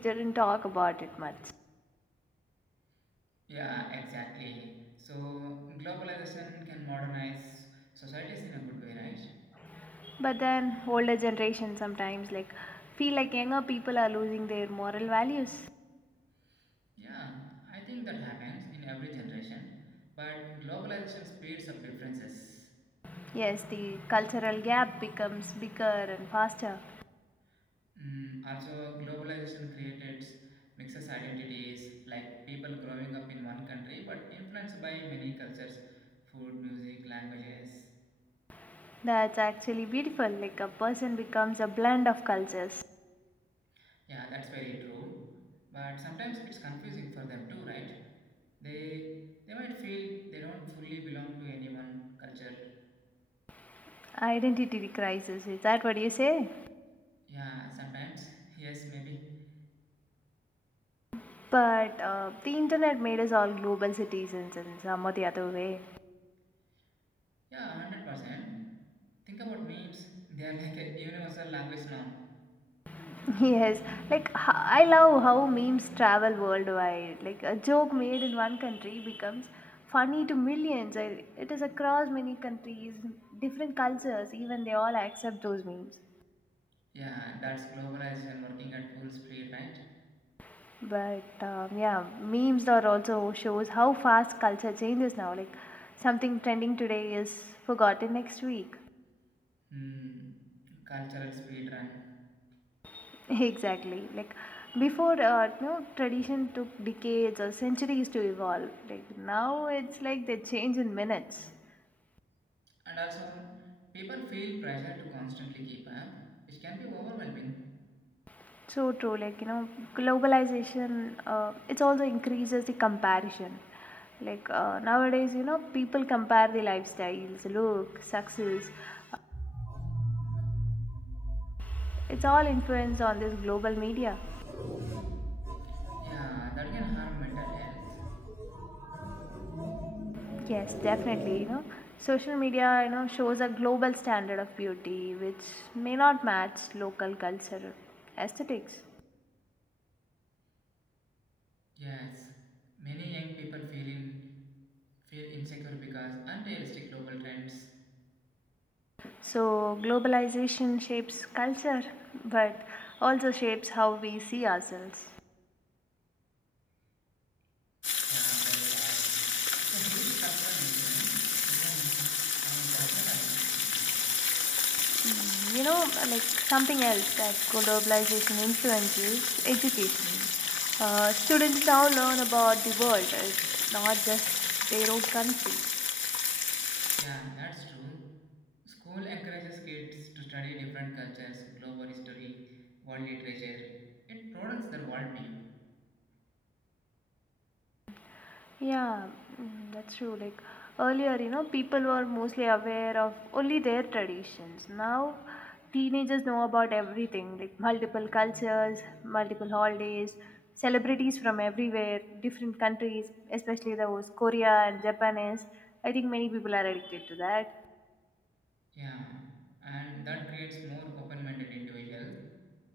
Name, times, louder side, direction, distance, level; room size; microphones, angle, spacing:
voice 1, 0.0-1.5 9.6-15.7 23.0-27.0 38.5-42.8 53.5-56.6 61.1-66.0 72.9-85.9 90.4-98.7 102.8-111.5 118.4-129.2 131.6-134.4 140.1-147.8 148.1-148.8 159.0-165.2 175.0-185.6 198.0-210.3 210.6-215.4 215.8-217.5, left 1 dB, 10° left, 0.9 m, -30 dB
voice 2, 3.5-4.7 5.0-9.3 16.5-16.7 17.0-19.7 20.2-22.7 27.9-37.9 43.8-45.2 45.7-48.0 48.6-49.1 49.5-52.7 57.3-59.3 67.5-68.6 69.3-72.2 86.9-89.8 99.7-100.3 100.7-102.0 106.2-106.3 110.3-110.4 112.8-116.2 116.5-117.6 135.7-138.0 151.8-152.3 152.8-154.3 155.1-157.7 168.1-169.2 169.6-172.1 172.4-174.0 186.6-188.0 188.6-193.7 194.1-195.4 218.7-219.3 219.6-222.1, right 2 dB, 65° right, 6.3 m, -42 dB
sound 1, 129.3-141.4, right 1 dB, 15° right, 5.5 m, -37 dB
sound 2, 167.8-187.1, left 6 dB, 80° left, 1.5 m, -30 dB
26.0 x 24.5 x 8.8 m
wide cardioid pair, 135°, 20 cm